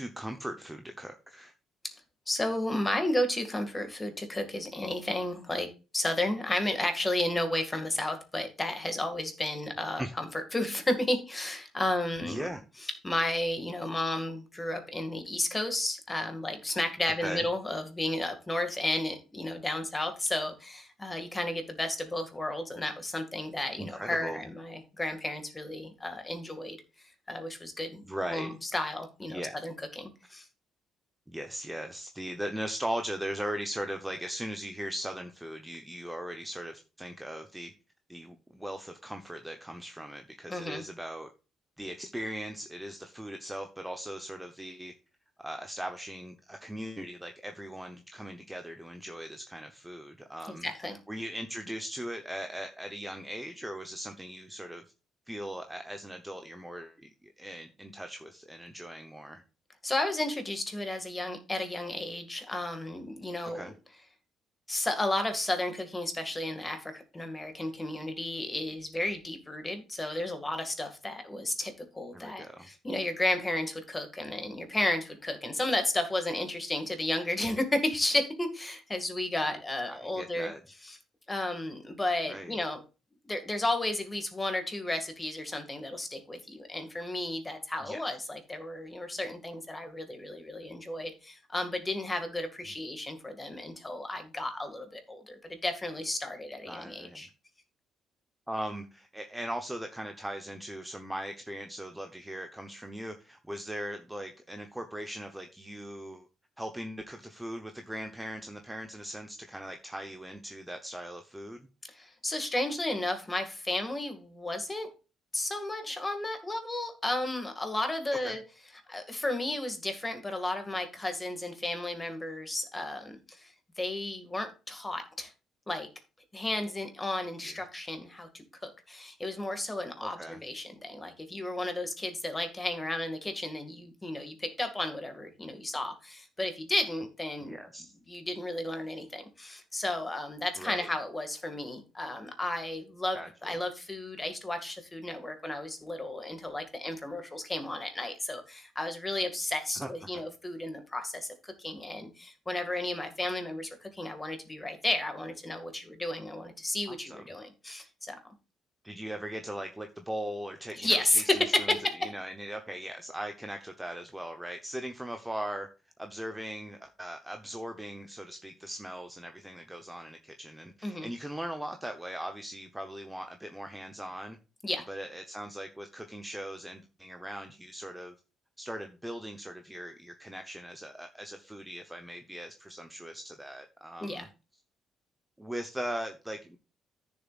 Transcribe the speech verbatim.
To comfort food to cook? So my go-to comfort food to cook is anything like Southern. I'm in- actually in no way from the South, but that has always been a comfort food for me. Um, Yeah. my, you know, mom grew up in the East Coast, um, like smack dab in the Okay. middle of being up north and you know down south. So uh, you kind of get the best of both worlds, and that was something that you know her Incredible. and my grandparents really uh, enjoyed, uh, which was good Right. home style, you know, Yeah. Southern cooking. Yes, yes. The the nostalgia, there's already sort of like as soon as you hear Southern food, you you already sort of think of the the wealth of comfort that comes from it because it hmm is about the experience, it is the food itself, but also sort of the uh, establishing a community, like everyone coming together to enjoy this kind of food. Um, Exactly. were you introduced to it at, at, at a young age, or was it something you sort of feel a- as an adult you're more in, in touch with and enjoying more? So I was introduced to it as a young at a young age. Um, you Okay. know, so a lot of Southern cooking, especially in the African American community, is very deep rooted. So there's a lot of stuff that was typical There we that go. you know your grandparents would cook, and then your parents would cook, and some of that stuff wasn't interesting to the younger generation as we got uh, I get older. that. Um, but you Right. know, there, there's always at least one or two recipes or something that'll stick with you. And for me, that's how it Yeah. was. Like there were, you know, certain things that I really, really, really enjoyed, um, but didn't have a good appreciation for them until I got a little bit older. But it definitely started at a young Uh, age. um, a- and also that kind of ties into some my experience. So I'd love to hear it comes from you. Was there like an incorporation of like you helping to cook the food with the grandparents and the parents in a sense to kind of like tie you into that style of food? So strangely enough, my family wasn't so much on that level. Um, a lot of Okay. the uh, for me it was different, but a lot of my cousins and family members, um, they weren't taught like hands in on Yeah. instruction how to cook. It was more so an Okay. observation thing. Like if you were one of those kids that like to hang around in the kitchen, then you you know you picked up on whatever you know you saw. But if you didn't, then Yes. you didn't really learn anything. So um, that's kind of Right. how it was for me. Um, I loved I Gotcha. loved food. I used to watch the Food Network when I was little until like the infomercials came on at night. So I was really obsessed with you know food and the process of cooking. And whenever any of my family members were cooking, I wanted to be right there. I wanted to know what you were doing. I wanted to see what you were Awesome. doing. So Did you ever get to, like, lick the bowl or take you know, yes. tasting the spoons, that you know, and it okay, yes, I connect with that as well, right? Sitting from afar, observing, uh, absorbing, so to speak, the smells and everything that goes on in a kitchen, and and hmm you can learn a lot that way. Obviously, you probably want a bit more hands-on, Yeah. but it it sounds like with cooking shows and being around, you sort of started building sort of your your connection as a as a foodie, if I may be as presumptuous to that. Yeah. Um, with, uh, like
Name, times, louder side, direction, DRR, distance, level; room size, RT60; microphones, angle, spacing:
voice 1, 0.0-1.5 10.0-10.1 12.2-12.6 17.0-17.4 23.8-24.4 28.1-28.5 29.3-29.5 31.3-37.7 38.1-41.3 41.8-44.9 45.4-50.7 51.1-54.8 55.3-59.4 63.5-63.7 72.1-72.7 79.5-79.6 79.9-80.6 82.3-82.6 87.8-88.1 96.7-97.2 98.5-106.3 106.6-111.7 118.2-118.4 127.4-127.5 130.0-130.4 137.4-137.9 140.6-140.9 143.1-143.5 149.8-149.9 156.9-157.2 158.8-165.7 166.0-174.4 174.9-178.1 178.6-184.3 185.4-186.6, equal, 5° right, 6 dB, 0.9 m, -39 dB
voice 2, 2.3-12.5 13.0-26.8 27.3-28.0 28.3-30.5 40.5-40.8 50.5-51.0 59.8-63.7 64.7-80.5 80.8-81.0 81.3-82.8 83.3-97.3 111.9-114.9 115.3-118.4 118.9-123.5 123.8-125.3 125.7-125.9 126.3-137.6 138.1-158.2 160.8-162.1 170.8-171.1 174.6-174.9 184.0-184.3, left 1 dB, 15° left, 7 dB, 2.0 m, -33 dB
13.5 x 7.0 x 2.5 m, 0.32 s
cardioid pair, 155°, 0 cm